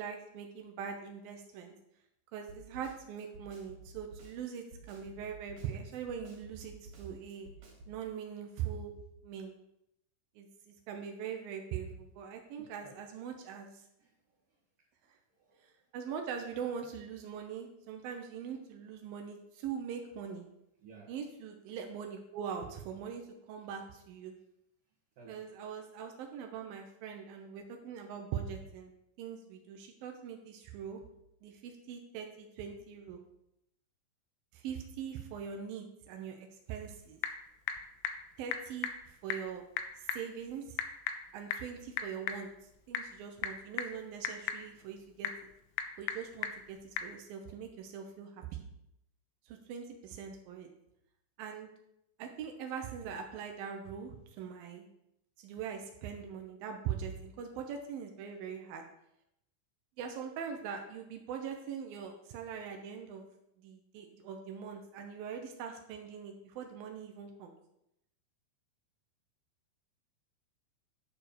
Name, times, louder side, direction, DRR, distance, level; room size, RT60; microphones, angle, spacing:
voice 1, 0.0-1.7 2.3-7.5 7.9-8.9 9.2-9.5 10.4-13.8 15.1-15.2 15.6-20.4 21.1-24.3 25.3-28.9 29.2-31.0 31.4-33.2 34.5-37.2 38.4-39.6 40.0-40.8 41.3-45.3 46.0-48.6 49.5-50.7 51.4-51.7 52.2-54.9 55.4-58.8 60.0-63.3 63.6-67.6, right 7 dB, 85° right, 3 dB, 2.0 m, -42 dB
Snare drum, 2.5-8.0, right 3 dB, 50° right, 3.6 m, -52 dB
voice 2, 12.6-13.0 14.0-14.6 15.0-15.9 20.8-21.1 25.2-25.5, right 4 dB, 65° right, -2 dB, 2.2 m, -57 dB
Typing / Telephone, 36.7-47.2, left 8 dB, 85° left, 3.1 m, -40 dB
10.5 x 4.9 x 6.6 m, 0.81 s
omnidirectional pair, 5.4 m